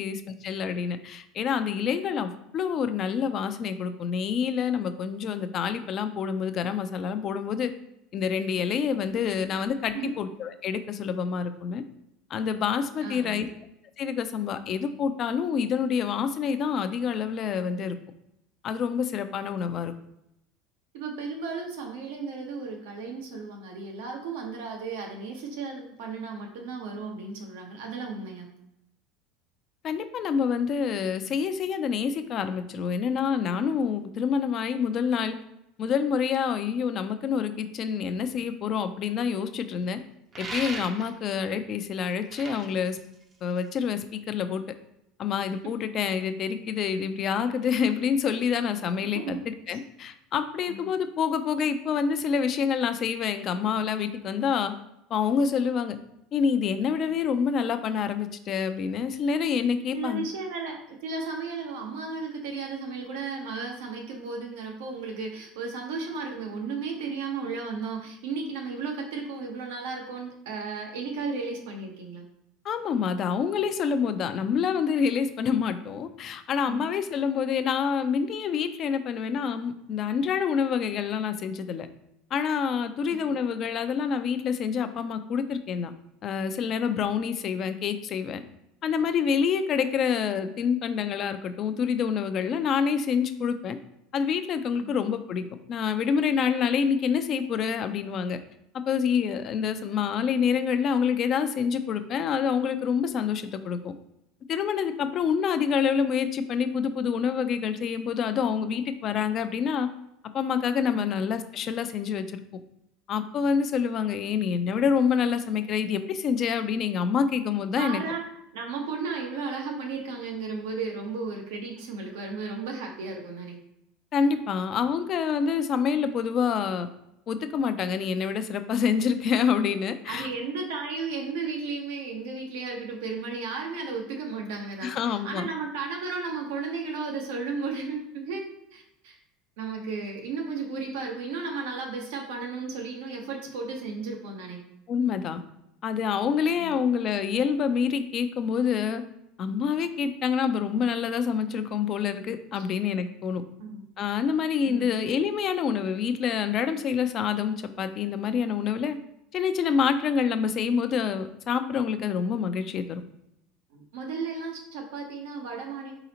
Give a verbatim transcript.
Special அப்படின்னு. ஏன்னா, அந்த இலைகள் அவ்ளோ ஒரு நல்ல வாசனை குடுக்கும். நெய்யில நம்ம கொஞ்சம் அந்த தாளிப்பெல்லாம் போடும்போது, கரம் மசாலாலாம் போடும்போது, இந்த ரெண்டு இலைய வந்து நான் வந்து கட்டி போட்டுருவேன். எடுக்க சுலபமா இருக்கும்னு. அந்த பாஸ்மதி ஆ. ரைஸ், சீரக சம்பா எது போட்டாலும் இதனுடைய வாசனை தான் அதிக அளவுல வந்து இருக்கும். அது ரொம்ப சிறப்பான உணவா இருக்கும். இப்ப பெரும்பாலும் சமையலுங்கிறது ஒரு கலைன்னு சொல்லுவாங்க. அது எல்லாருக்கும் வந்துராது. அத நேசிச்சு பண்ணுனா மட்டும் தான் வரும் அப்படின்னு சொல்றாங்க. அதெல்லாம் உண்மையா? கண்டிப்பா நம்ம வந்து செய்ய செய்ய அத நேசிக்க ஆரம்பிச்சுருவோம். என்னன்னா, நானும் திருமணமாகி முதல் நாள், முதல் முறையா ஐயோ! நமக்குன்னு ஒரு கிச்சன் என்ன செய்ய போறோம் அப்படின்னு தான் யோசிச்சுட்டு இருந்தேன். எப்பயும் எங்க அம்மாக்கு அலைபேசியில அழைச்சு அவங்கள ஸ் அ வச்சுருவேன் ஸ்பீக்கர்ல போட்டு. அம்மா இது போட்டுட்டேன், இது தெறிக்குது, இது இப்படி ஆகுது இப்படின்னு சொல்லி தான் நான் சமையலே கத்துக்கிட்டேன். அப்படி இருக்கும்போது போக, போக இப்ப வந்து சில விஷயங்கள் நான் செய்வேன். எங்க அம்மாவெல்லாம் வீட்டுக்கு வந்தா, அப்ப அவங்க சொல்லுவாங்க, "ஏய்! நீ இது என்ன விடவே ரொம்ப நல்லா பண்ண ஆரம்பிச்சுட்ட" அப்படின்னு. சில நேரம் என்ன சில கேட்பாங்க. விஷயங்கள்ல சில சமையல்கள் அம்மாங்களுக்கு தெரியாத சமையல் கூட மக சமைக்கும்போதுங்கிறப்போ, உங்களுக்கு ஒரு சந்தோஷமா இருக்குமே! ஒண்ணுமே தெரியாம உள்ள வந்தோம். இன்னைக்கு நம்ம இவ்ளோ கத்துருக்கோம், இவ்ளோ நல்லா இருக்கோம்ன்னு அ என்னைக்காவது ரியலைஸ் பண்ணியிருக்கீங்களா? ஆமாமா. அது அவங்களே சொல்லும்போது தான். நம்மளா வந்து ரியலைஸ் பண்ண மாட்டோம். ஆனா அம்மாவே சொல்லும்போது நான் முன்னையே வீட்ல என்ன பண்ணுவேன்னா, இந்த அன்றாட உணவு வகைகள்லாம் நான் செஞ்சதில்ல. ஆனா துரித ம். உணவுகள் அதெல்லாம் நான் வீட்ல செஞ்சு அப்பா, அம்மாக்கு குடுத்துருக்கேன் தான். அ சில நேரம் ப்ரௌனி செய்வேன், கேக் செய்வேன். அந்த மாரி வெளிய கிடைக்கிற தின்பண்டங்களா இருக்கட்டும், துரித உணவுகள்ல நானே செஞ்சு குடுப்பேன். அது வீட்ல இருக்கவங்களுக்கு ரொம்ப பிடிக்கும். நான் விடுமுறை நாள்னாலே, "இன்னைக்கு என்ன செய்ய போற?" அப்படின்னுவாங்க. அப்போ சி இந்த ஸ் மாலை நேரங்கள்ல அவங்களுக்கு ஏதாவது செஞ்சு குடுப்பேன். அது அவங்களுக்கு ரொம்ப சந்தோஷத்த குடுக்கும். திருமணத்துக்கு அப்புறம் இன்னும் அதிக அளவுல முயற்சி பண்ணி புது புது உணவு வகைகள் செய்யும்போது, அதுவும் அவங்க வீட்டுக்கு வராங்க அப்படின்னா, அப்பா, அம்மாக்காக நம்ம நல்லா ஸ்பெஷலா செஞ்சு வச்சிருப்போம். அப்ப வந்து சொல்லுவாங்க, "ஏய் நீ என்ன விட ரொம்ப நல்லா சமைக்கிற. இது எப்படி செஞ்ச?" அப்படின்னு எங்க அம்மா கேட்கும்போது தான் எனக்கு. பார்றா! நம்ம பொண்ணா இவ்ளோ அழகா பண்ணியிருக்காங்கங்கிறம்போது, ரொம்ப ஒரு கிரெடிட்ஸ் உங்களுக்கு வரும்போது ரொம்ப ஹேப்பியா இருக்கும் தானே! கண்டிப்பா. அவங்க வந்து சமையல்ல பொதுவா ஒத்துக்க மாட்டாங்க. "நீ என்ன விட சிறப்பா செஞ்சிருக்க" அப்படின்னு. அது எந்த தாயும், எந்த வீட்லயுமே எங்க வீட்லயா இருக்கட்டும், பெரும்பாலும் யாருமே அத ஒத்துக்க மாட்டாங்க தான். ஆனா ஆமா. நம்ம கணவரோ, நம்ம குழந்தைகளோ அத சொல்லும்பொழுது நமக்கு இன்னும் கொஞ்சம் பூரிப்பா இருக்கும். இன்னும் நம்ம நல்லா பெஸ்ட்டா பண்ணணும்னு சொல்லி இன்னும் எஃபோர்ட்ஸ் போட்டு செஞ்சிருப்போம் தானே! உண்மதான். அது அவங்களே அவங்கள இயல்ப மீறி கேட்கும்போது, அம்மாவே கேட்டுட்டாங்கன்னா, அப்ப ரொம்ப நல்லதா சமைச்சிருக்கோம் போல இருக்கு, அப்படின்னு எனக்கு தோணும். ம். அ அந்த மாரி இந்த ம். எளிமையான உணவு வீட்ல அன்றாடம் செய்ற சாதம், சப்பாத்தி இந்த மாரியான உணவுல சின்ன சின்ன மாற்றங்கள் நம்ம செய்யும்போது, சாப்பிடுறவங்களுக்கு அது ரொம்ப மகிழ்ச்சிய தரும். முதல்ல எல்லாம் சப்பாத்தின்னா வடமாநில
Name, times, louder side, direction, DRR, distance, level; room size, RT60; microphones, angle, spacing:
voice 1, 0.0-7.7 8.1-11.8 12.3-13.5 14.0-18.0 18.6-19.9 29.8-35.4 35.8-40.0 40.4-43.0 43.4-44.6 45.2-54.7 55.1-56.0 56.3-60.2 72.6-81.9 82.3-85.9 86.2-88.4 88.8-93.8 94.1-98.4 98.7-103.9 104.5-109.9 110.3-112.4 113.1-118.0 124.1-126.9 127.3-130.3 134.8-135.5 144.9-145.4 145.8-149.0 149.4-153.4 154.0-159.0 159.3-163.0, left 7 dB, 40° left, 9 dB, 0.4 m, -27 dB
voice 2, 13.0-13.4 20.9-28.5 49.1-49.4 49.7-49.8 50.7-50.9 59.9-72.3 76.7-76.9 83.2-83.4 94.8-94.9 110.9-111.1 117.8-118.2 118.5-123.6 130.1-138.4 138.7-139.2 139.6-144.6 146.6-146.8 152.5-152.6 153.6-153.8 154.6-154.9 163.7-165.9, right 4 dB, 85° right, 2 dB, 0.9 m, -34 dB
sound 1, 40.3-41.3 42.1-43.8, right 3 dB, 30° right, 0.6 m, -38 dB
4.0 x 3.8 x 2.9 m, 0.83 s
supercardioid pair, 125°, 0 cm